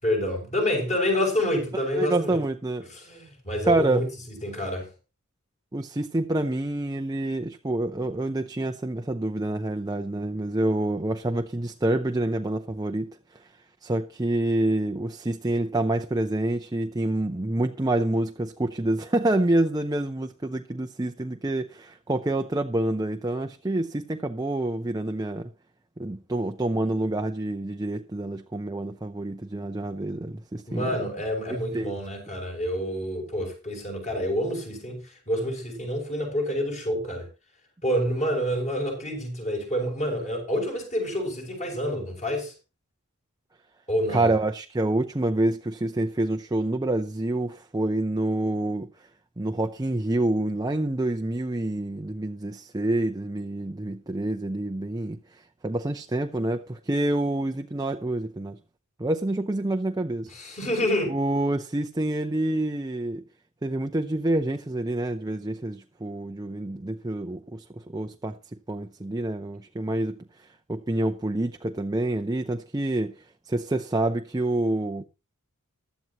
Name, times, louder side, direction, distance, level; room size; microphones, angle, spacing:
voice 1, 0.0-2.4 2.9-4.1 4.4-4.9 30.7-37.3 37.8-42.5 43.9-44.3 60.3-61.2, equal, 35° left, 6.4 m, -28 dB
voice 2, 2.0-2.9 3.7-4.0 5.7-13.5 13.8-25.5 26.0-30.9 31.5-31.9 44.1-48.9 49.4-58.6 59.0-60.3 61.1-63.2 63.6-68.4 68.7-73.1 73.4-75.0, right 1 dB, 15° right, 0.6 m, -27 dB
15.5 x 12.5 x 3.0 m
head